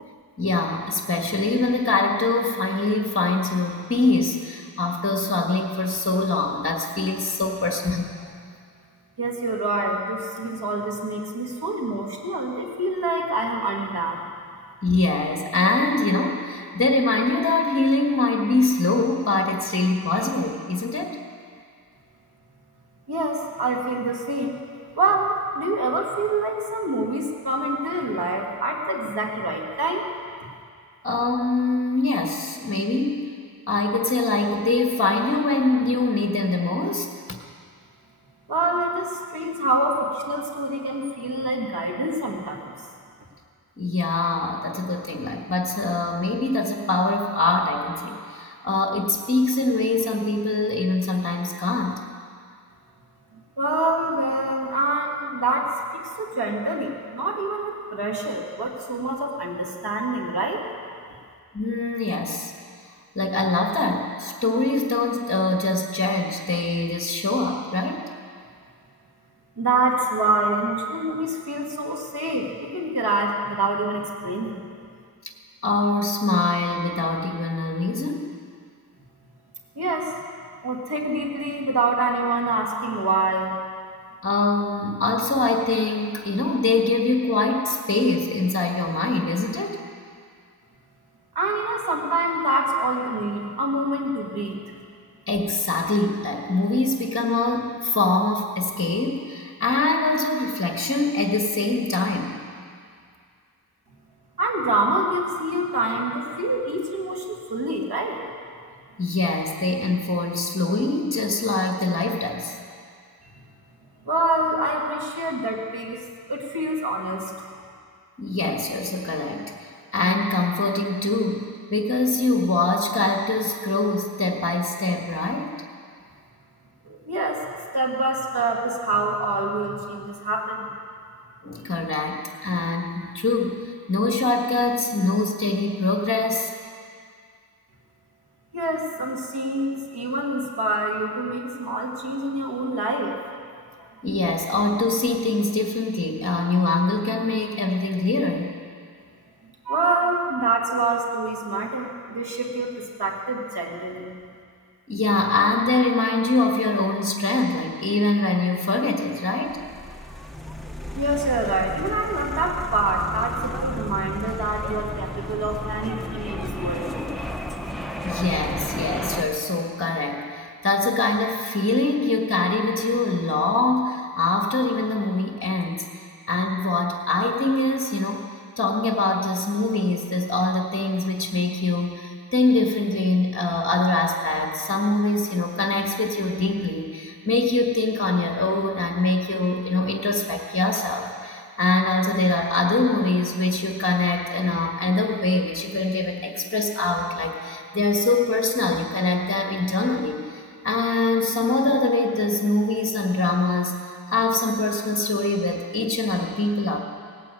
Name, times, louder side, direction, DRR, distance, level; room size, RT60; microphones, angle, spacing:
voice 1, 0.4-8.3 14.8-21.2 31.0-33.3 33.7-37.4 43.8-52.0 61.5-62.5 63.1-68.0 75.6-78.3 84.2-89.8 95.3-102.4 109.0-112.6 118.2-125.6 131.4-136.5 144.0-148.5 154.9-159.6 168.0-175.8 176.3-178.3 178.6-206.8, left 3 dB, 35° left, 2 dB, 1.6 m, -23 dB
voice 2, 9.2-14.3 23.1-24.6 25.0-30.1 38.5-42.7 53.3-60.6 69.6-74.6 79.8-80.2 80.6-83.5 91.4-94.6 104.4-108.2 114.1-116.0 116.3-117.5 126.8-127.5 127.7-130.7 138.5-143.2 149.7-154.1 161.0-167.0, right 2 dB, 90° right, 0 dB, 2.1 m, -26 dB
sound 1, 159.5-169.2, equal, ahead, 0.8 m, -33 dB
18.0 x 8.9 x 8.3 m, 2.1 s
wide cardioid pair, 60°, 38 cm